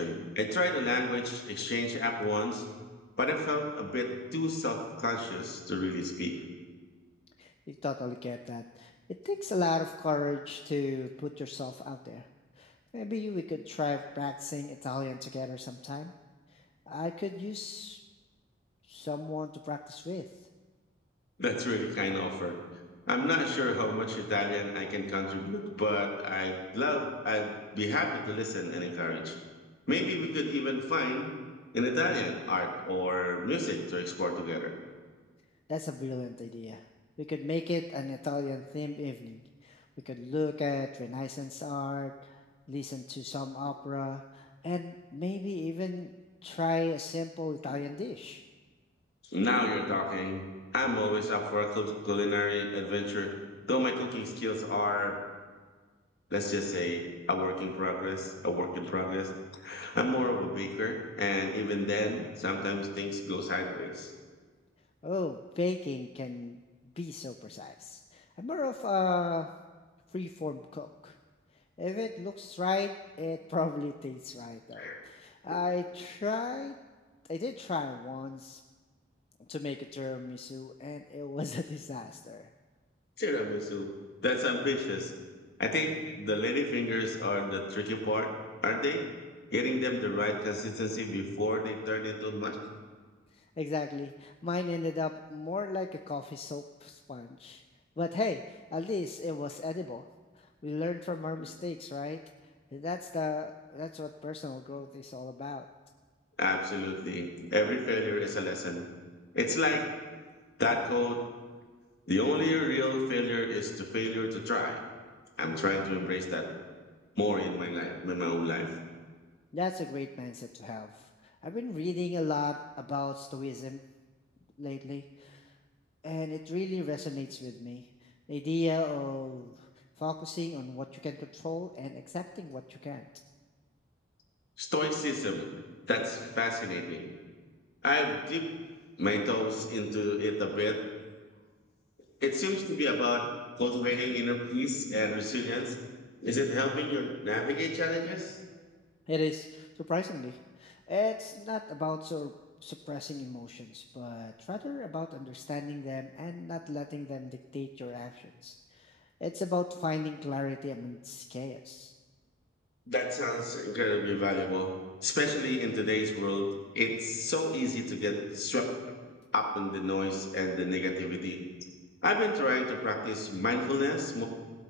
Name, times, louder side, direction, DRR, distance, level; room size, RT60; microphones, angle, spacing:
voice 1, 0.0-2.6 3.2-6.4 21.4-22.5 23.1-29.3 29.9-31.3 31.7-34.7 47.7-47.8 49.3-50.4 50.7-53.3 53.7-55.2 56.3-59.3 59.6-64.1 74.8-75.0 83.2-83.9 84.2-85.1 85.6-88.3 88.6-89.1 89.5-92.6 106.4-108.8 109.3-109.9 110.6-111.2 112.1-114.8 115.4-116.5 117.2-118.7 134.6-135.4 135.9-137.1 137.8-138.4 139.0-140.8 142.2-143.2 143.6-145.7 146.2-148.4 162.9-164.7 165.0-166.5 166.7-168.9 169.3-171.4 172.0-174.3, left 2 dB, 55° left, 3 dB, 1.7 m, -30 dB
voice 2, 7.4-9.0 9.2-12.3 12.6-16.1 16.5-18.0 18.8-20.5 35.7-36.9 37.2-46.1 46.4-48.4 65.0-66.6 67.0-69.5 70.1-71.2 71.8-72.9 73.2-76.8 77.3-78.6 79.5-82.5 93.3-97.6 98.0-100.1 100.4-102.2 102.7-105.7 119.5-123.8 124.6-125.6 126.0-133.1 149.1-152.3 152.6-161.9, left 3 dB, 30° left, 7 dB, 0.3 m, -35 dB
17.5 x 7.9 x 5.6 m, 1.4 s
head